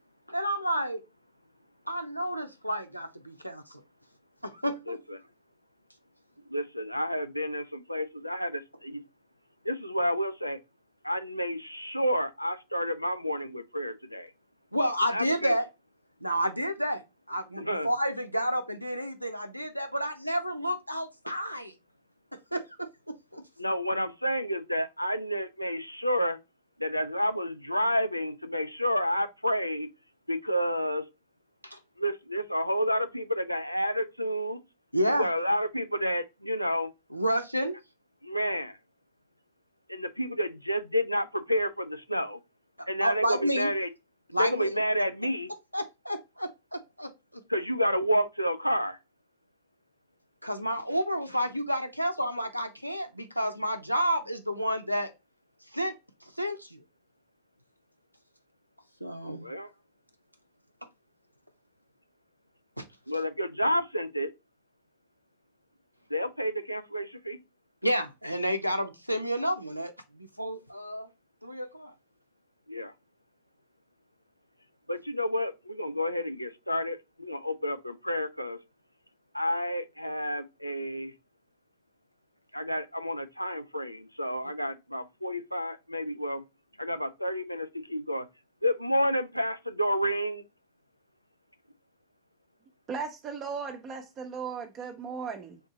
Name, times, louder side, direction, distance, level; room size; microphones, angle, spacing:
voice 1, 0.3-1.0 1.9-3.8 4.4-5.0 14.7-15.7 16.2-17.0 17.3-21.7 22.5-23.4 31.6-31.8 34.9-35.3 37.1-37.7 43.0-43.7 44.3-44.8 45.7-47.4 50.4-55.1 55.7-55.9 56.4-56.8 59.0-59.4 62.8-62.9 67.8-71.1 71.4-71.9, equal, 90° right, 0.4 m, -30 dB
voice 2, 6.5-9.0 9.6-10.6 11.0-14.3 15.1-15.5 17.6-17.9 23.6-26.4 26.8-29.9 30.3-31.0 32.0-34.6 35.2-36.9 38.2-38.8 39.9-42.4 42.9-43.9 44.4-45.5 47.5-49.0 59.3-59.7 63.1-64.3 66.1-67.4 72.7-72.9 74.9-78.6 79.3-81.1 82.5-86.4 86.8-88.2 88.6-90.4, equal, 90° left, 0.4 m, -30 dB
voice 3, 92.9-95.6, right 5 dB, 30° right, 0.5 m, -36 dB
3.5 x 2.7 x 3.9 m
figure-of-eight pair, 90°, 0 cm